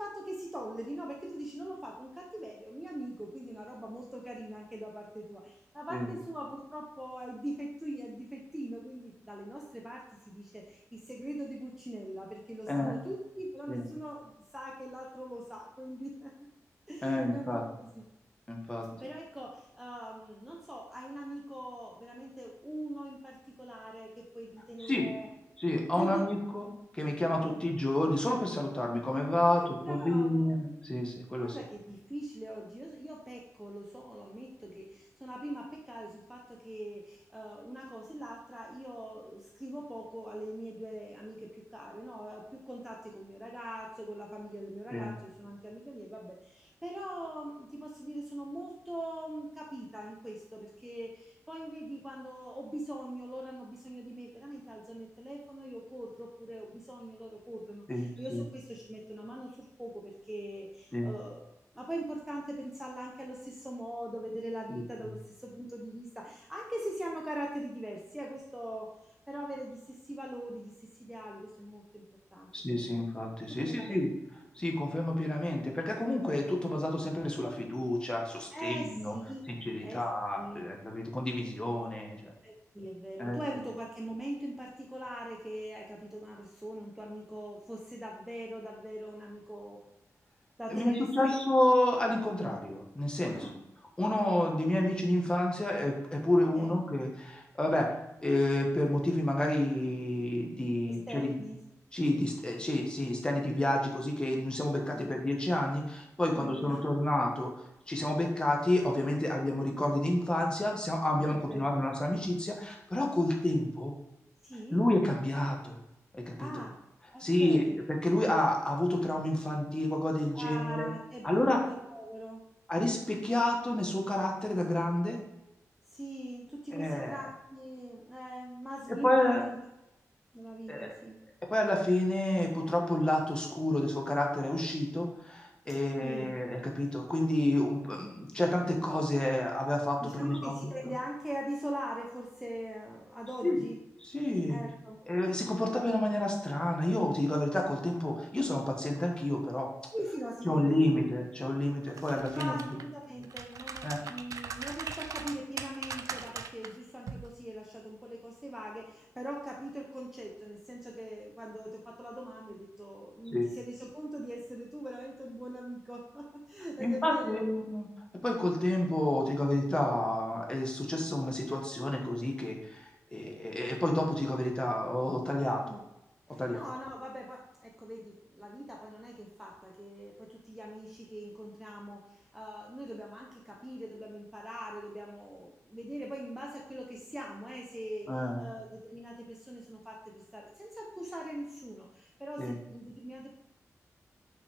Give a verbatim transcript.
fatto che si tolleri, no? Perché tu dici non l'ho fatto un cattiverio, un mio amico, quindi una roba molto carina anche da parte tua. La parte mm. sua purtroppo è difettino, è difettino, quindi dalle nostre parti si dice il segreto di Pulcinella, perché lo sanno eh, tutti, però sì. nessuno sa che l'altro lo sa, quindi... Eh, infatti. Infatti. Però ecco, um, non so, hai un amico, veramente uno in particolare che puoi ritenere... Sì, sì, ho un amico che mi chiama tutti i giorni solo per salutarmi, come va, tutto no. bene? Sì, sì, quello sì. Che è difficile oggi, io, io pecco, lo so, lo ammetto che sono la prima a peccare sul fatto che uh, una cosa e l'altra, io scrivo poco alle mie due amiche più care, no? Ho più contatti con il mio ragazzo, con la famiglia del mio ragazzo, che sono anche amiche mie, vabbè. Però ti posso dire sono molto capita in questo, perché poi vedi quando ho bisogno, loro hanno bisogno di me, veramente alzano il telefono, io corro, oppure ho bisogno, loro corrono. Sì, io sì. su questo ci metto una mano sul fuoco, perché sì. uh, ma poi è importante pensarla anche allo stesso modo, vedere la vita dallo stesso punto di vista, anche se si hanno caratteri diversi, eh, questo, però avere gli stessi valori, gli stessi ideali, questo è molto importante. Sì, sì, infatti, sì, sì, sì. Sì, confermo pienamente, perché comunque è tutto basato sempre sulla fiducia, sostegno, eh sì, sincerità, eh sì. condivisione. Cioè. Eh sì, è vero. Eh. Tu hai avuto qualche momento in particolare che hai capito una persona, un tuo amico fosse davvero, davvero un amico da Mi è successo all'incontrario, nel senso, uno dei miei amici di infanzia è, è pure uno che, vabbè, eh, per motivi magari di... Cioè di Sì, di, st- eh, sì, sì, esterni di viaggi così che non siamo beccati per dieci anni, poi quando sono tornato ci siamo beccati, ovviamente abbiamo ricordi di infanzia, siamo- abbiamo continuato la nostra amicizia, però col tempo lui è Sì? cambiato, hai capito? Ah, Sì, ok. perché lui ha, ha avuto traumi infantili, qualcosa del genere, Ah, è allora brutto, povero. ha rispecchiato nel suo carattere da grande Sì, tutti questi eh, tratti, eh, ma e poi... sviluppano nella vita, Eh, sì. E poi alla fine purtroppo il lato oscuro del suo carattere è uscito, Sì. e, hai capito? Quindi un- c'è tante cose aveva fatto per Diciamo che si tende noi. anche ad isolare forse ad Sì, oggi. sì, Ecco. eh, si comportava in una maniera strana. Io ti dico la verità, col tempo, io sono paziente anch'io, però Sì, sì, no, c'è un sicuramente. limite, c'è un limite, poi alla No, fine... assolutamente, non, Eh, mm, non riesco a capire pienamente, ma perché giusto anche così hai lasciato un po' le cose vaghe, però ho capito il concetto, nel senso che quando ti ho fatto la domanda ho detto, mm, ti sei sì. reso conto di essere tu veramente un buon amico, ed è Infatti, vero. e poi col tempo, ti dico la verità, è successa una situazione così che... E, e poi dopo, ti dico la verità, ho tagliato, ho tagliato. No, no, vabbè, poi, ecco, vedi, la vita poi non è che è fatta, che poi tutti gli amici che incontriamo, eh, noi dobbiamo anche capire, dobbiamo imparare, dobbiamo vedere poi in base a quello che siamo, eh, se Eh, eh, determinate persone sono fatte per stare, senza accusare nessuno, però se sì. determinate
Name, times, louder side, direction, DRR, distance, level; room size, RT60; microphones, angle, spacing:
voice 1, 0.0-16.3 16.9-18.0 18.9-25.3 26.0-26.2 27.4-27.6 29.4-30.6 31.4-61.5 61.7-72.0 72.3-73.1 73.5-74.1 78.5-79.5 79.8-80.0 80.4-80.6 82.4-89.8 90.6-91.3 93.2-93.5 96.5-96.7 100.9-101.6 104.9-105.1 106.3-106.8 111.3-111.8 114.4-114.8 116.4-116.7 117.1-117.8 120.3-122.4 125.9-129.6 130.3-131.2 136.0-136.3 140.0-143.8 144.5-145.0 149.9-151.1 152.3-167.4 175.6-175.8 176.3-193.3, right 1 dB, 5° right, -2 dB, 0.8 m, -42 dB
voice 2, 17.0-17.6 18.5-18.9 24.8-25.1 25.6-26.7 26.9-31.6 44.9-45.1 57.9-58.4 60.9-61.1 72.5-74.1 74.6-79.1 79.6-82.3 83.2-83.4 90.7-93.5 94.0-97.9 98.2-101.3 101.9-107.5 107.9-113.9 114.7-115.8 116.1-116.5 117.2-120.9 121.2-121.6 122.7-125.2 126.7-127.2 129.0-129.4 130.7-130.9 131.5-140.7 143.4-143.6 144.0-144.6 145.1-149.7 150.4-152.6 153.8-154.0 163.3-163.5 166.8-167.9 168.2-172.8 173.1-175.8 176.4-176.7 188.1-188.5 192.4-192.6, left 1 dB, 15° left, 0 dB, 1.3 m, -30 dB
sound 1, 151.9-152.8 153.2-156.7 157.1-157.3, right 6 dB, 80° right, 0.4 m, -40 dB
5.9 x 5.5 x 3.4 m, 0.92 s
wide cardioid pair, 130°, 6 cm